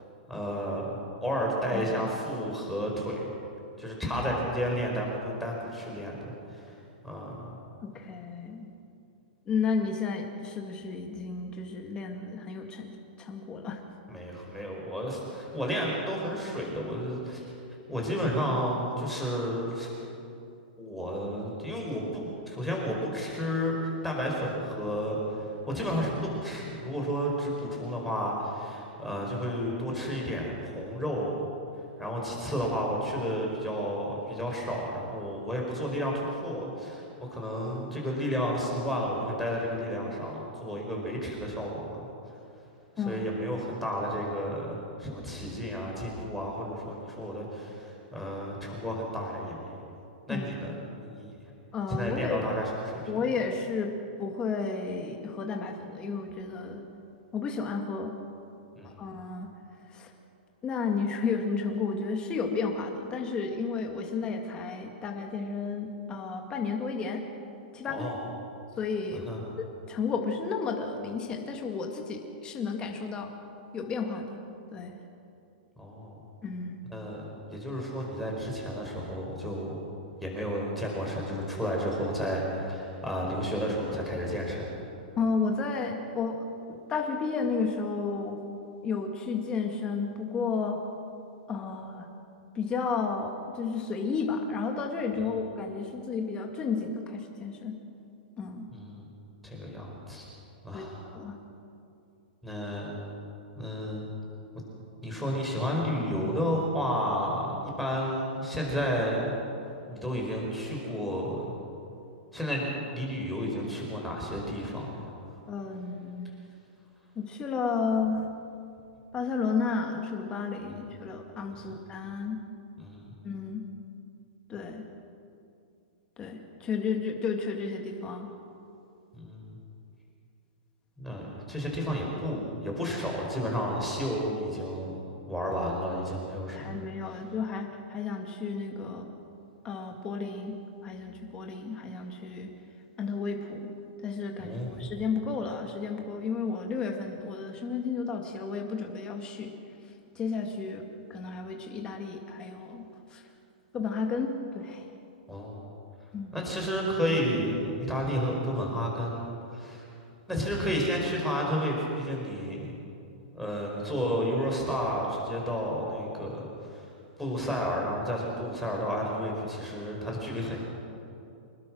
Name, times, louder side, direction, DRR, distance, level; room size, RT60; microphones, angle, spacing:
voice 1, 0.3-3.2 3.8-6.8 7.0-7.4 14.1-17.5 17.9-19.9 20.8-31.4 32.0-42.1 43.0-49.8 50.3-51.4 52.0-53.0 58.8-59.0 67.9-68.2 69.1-69.4 75.8-76.2 76.9-79.9 80.2-84.8 98.7-99.1 99.4-100.3 100.6-101.0 102.4-102.9 103.6-104.1 104.5-104.6 105.0-109.3 109.9-111.6 112.3-115.1 120.7-120.8 121.6-121.7 122.8-123.1 129.1-129.5 131.0-135.0 135.3-136.8 144.4-144.9 155.3-155.6 156.3-159.9 160.3-162.7 163.3-166.9 167.2-170.7, equal, ahead, -3 dB, 5.0 m, -32 dB
voice 2, 7.8-8.7 9.5-13.8 43.0-43.3 50.3-50.5 51.7-52.4 53.1-53.9 54.2-56.8 57.3-58.1 58.8-59.5 59.9-60.1 60.6-67.2 67.7-68.3 68.8-69.3 69.6-73.3 73.7-74.4 74.7-74.9 76.4-76.8 85.2-88.4 88.8-90.8 91.5-92.1 92.5-97.7 98.4-98.7 100.7-101.3 115.5-116.3 117.2-118.3 119.1-122.4 123.2-123.6 124.5-124.8 126.2-128.3 136.5-139.1 139.6-140.5 140.8-142.5 143.0-143.7 144.0-149.5 149.8-150.8 151.1-153.2 153.7-154.8 156.1-156.3, left 5 dB, 15° left, 2 dB, 2.1 m, -32 dB
26.0 x 21.0 x 6.3 m, 2.6 s
hypercardioid pair, 165°, 5 cm